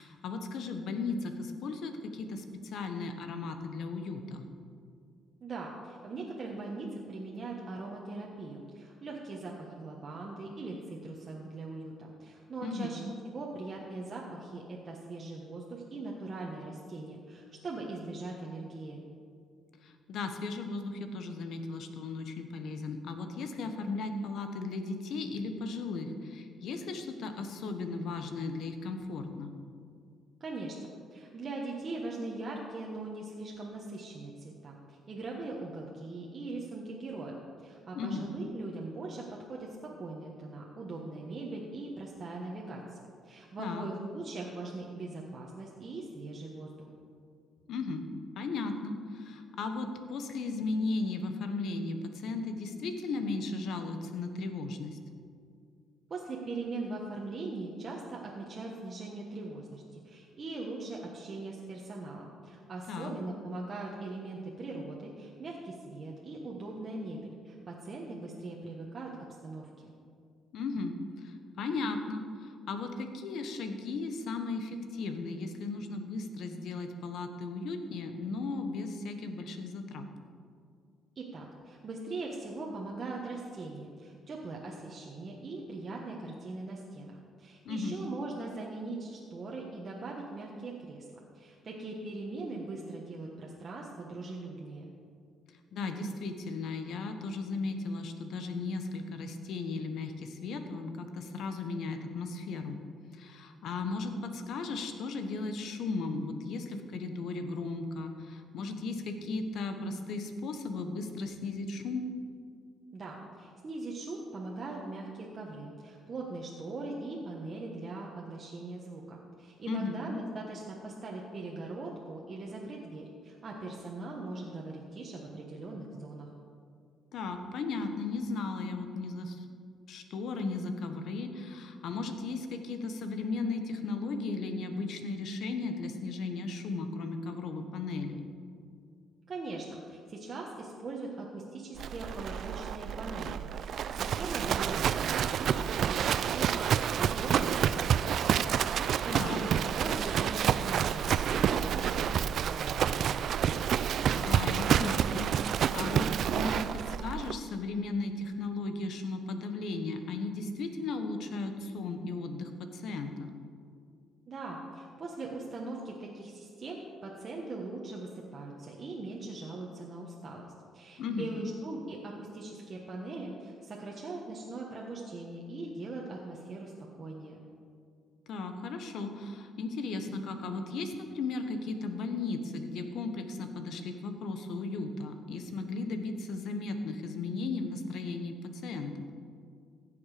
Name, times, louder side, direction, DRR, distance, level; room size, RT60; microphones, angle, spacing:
voice 1, 0.0-4.5 12.6-12.9 19.8-29.5 37.9-38.3 43.6-43.9 47.7-48.1 48.3-55.0 62.9-63.1 70.5-80.1 87.6-87.9 95.7-102.8 103.1-112.1 119.7-120.0 127.1-129.4 129.9-138.3 149.1-149.4 153.9-163.3 171.0-171.3 178.3-189.1, left 3 dB, 70° left, 7 dB, 1.1 m, -36 dB
voice 2, 5.4-13.0 13.2-19.0 30.4-30.8 31.1-43.0 43.2-46.9 56.1-69.1 69.4-69.9 81.1-94.9 112.9-126.3 139.3-152.1 152.5-153.4 164.3-170.4 170.7-177.4, right 2 dB, 40° right, -3 dB, 1.3 m, -41 dB
Livestock farm animals working animals, 141.8-157.3, right 8 dB, 65° right, 0.3 m, -29 dB
15.5 x 7.1 x 5.0 m, 2.3 s
cardioid pair, 100°, 0 cm